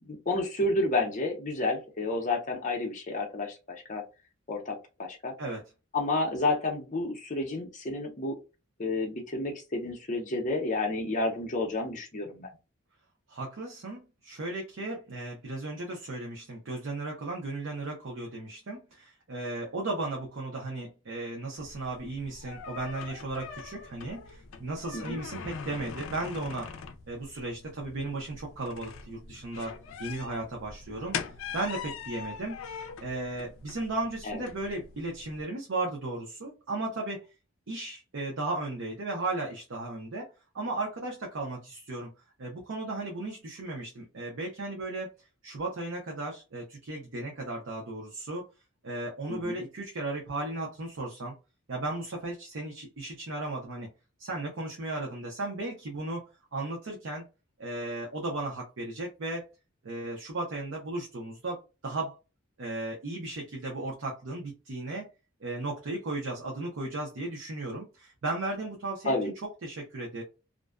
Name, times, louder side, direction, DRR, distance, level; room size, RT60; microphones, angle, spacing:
voice 1, 0.0-4.0 4.5-5.3 5.9-8.4 8.8-12.5 24.9-25.2 34.2-34.4 49.3-49.6 69.0-69.3, left 2 dB, 40° left, 1 dB, 0.6 m, -30 dB
voice 2, 13.3-26.7 27.1-31.2 31.5-32.8 33.0-37.3 37.7-40.3 40.5-42.1 42.4-45.1 45.4-48.4 48.8-51.4 51.7-53.9 54.2-56.3 56.5-57.3 57.6-59.5 59.8-62.2 62.6-65.1 65.4-69.3 69.6-70.2, right 2 dB, 75° right, -1 dB, 0.6 m, -35 dB
sound 1, 21.6-35.4, left 6 dB, 85° left, 0.4 m, -42 dB
2.5 x 2.1 x 2.3 m, 0.29 s
head